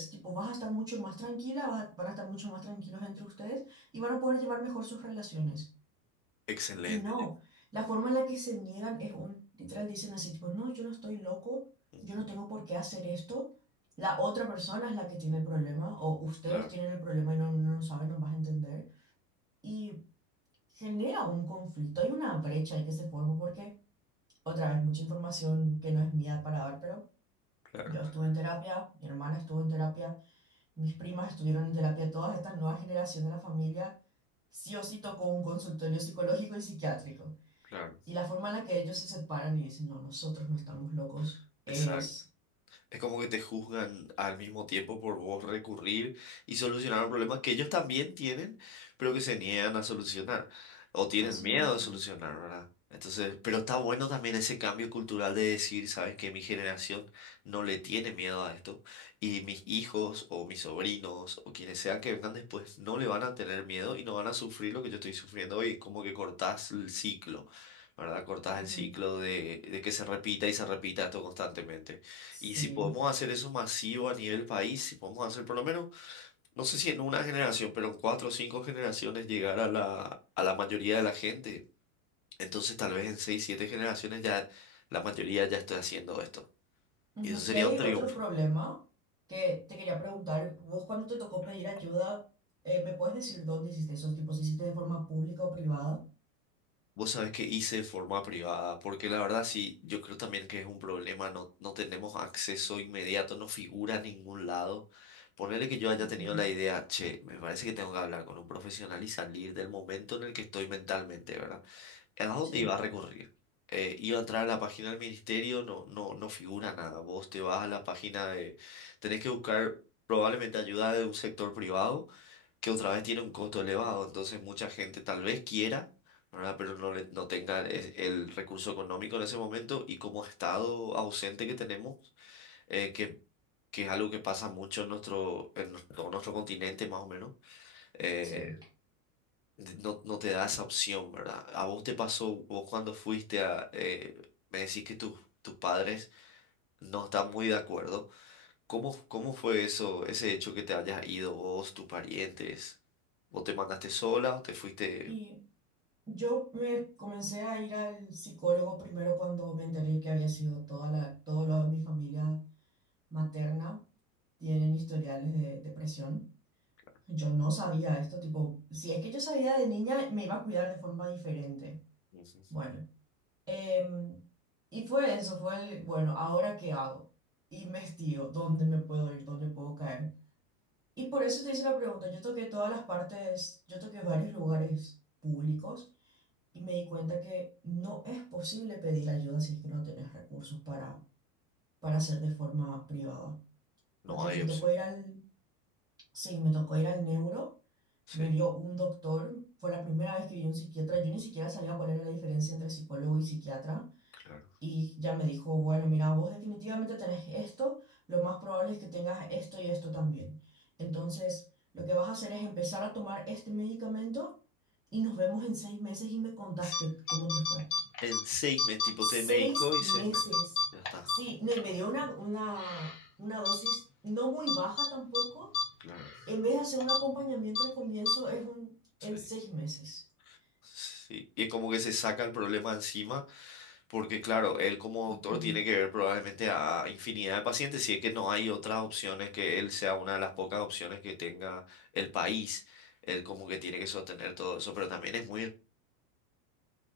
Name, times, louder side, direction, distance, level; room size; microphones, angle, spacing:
voice 1, 0.0-5.7 6.9-11.7 12.0-13.5 14.0-18.9 19.6-20.0 20.7-23.8 24.5-27.0 27.9-30.2 30.8-33.9 34.5-37.3 38.1-41.4 41.7-42.2 51.2-52.0 68.5-68.9 72.3-72.9 87.2-88.8 89.3-92.2 92.6-96.0 106.0-106.4 112.4-112.7 138.2-138.5 155.1-155.3 156.1-162.4 163.1-163.8 164.4-166.3 167.1-171.8 172.5-172.9 173.5-174.2 174.7-177.0 177.5-180.1 181.0-184.9 185.2-185.8 186.5-191.0 191.8-193.4 194.1-195.2 196.1-197.5 198.1-203.9 204.6-211.4 211.7-214.3 214.9-217.7 219.0-220.6 221.0-222.9 223.2-225.5 226.3-228.7 229.0-230.0 235.1-235.5, right 1 dB, 10° right, 0.7 m, -34 dB
voice 2, 6.5-7.0 11.9-12.1 16.5-16.7 27.7-27.8 37.6-38.0 41.7-42.0 42.9-52.6 53.0-76.3 76.6-81.6 82.4-86.4 87.2-88.1 97.0-113.3 113.7-119.7 120.1-133.1 133.7-138.6 139.6-144.1 144.5-146.4 146.8-152.7 153.3-155.1 172.1-172.2 194.0-194.6 198.1-198.3 204.2-204.4 216.6-216.8 218.0-220.2 220.7-221.1 225.8-226.1 229.0-229.2 230.3-230.4 230.6-245.5, left 7 dB, 65° left, 0.7 m, -35 dB
sound 1, 216.6-216.8 217.1-218.2 218.6-219.1 219.5-221.6 222.0-222.1 222.6-223.0 223.5-223.8 224.5-224.9 225.1-225.3 225.5-225.7 226.0-226.2 226.8-227.0 227.6-227.7 228.1-228.2, left 5 dB, 30° left, 0.4 m, -31 dB
2.4 x 2.4 x 2.2 m
supercardioid pair, 135°, 48 cm